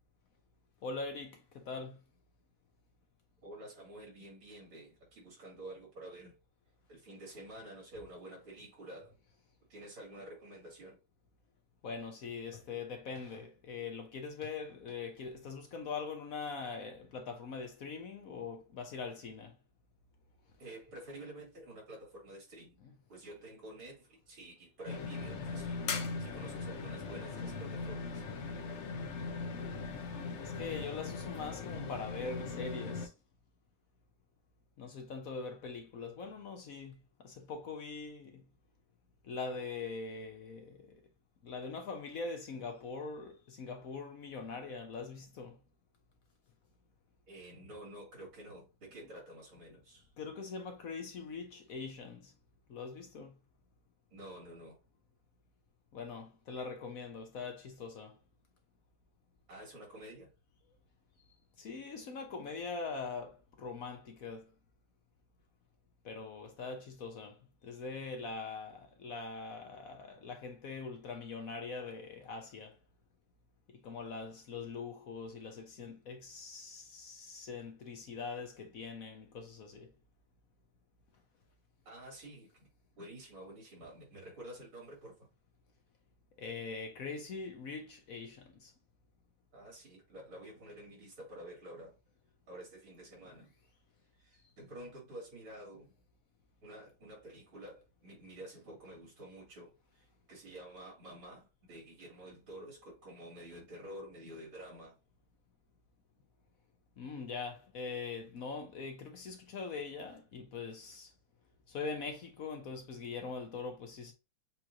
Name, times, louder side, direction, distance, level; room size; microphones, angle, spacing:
voice 1, 0.8-2.0 11.8-19.6 22.8-22.9 29.4-29.9 30.4-33.1 34.8-38.5 39.2-41.0 41.4-45.6 50.2-52.3 52.7-53.4 55.9-58.2 61.6-64.5 66.0-72.8 73.7-79.9 86.4-88.7 107.0-111.1 111.7-114.1, left 4 dB, 60° left, 0.9 m, -42 dB
voice 2, 3.4-6.4 6.9-9.1 9.7-11.0 20.6-22.8 23.1-28.3 47.3-50.1 54.1-54.8 59.5-60.3 81.9-82.7 83.0-85.3 89.5-92.0 92.5-93.5 94.2-95.9 96.6-105.0, right 1 dB, 75° right, 3.6 m, -50 dB
sound 1, 24.9-33.1, left 4 dB, 85° left, 0.6 m, -39 dB
7.2 x 2.5 x 2.8 m
omnidirectional pair, 2.2 m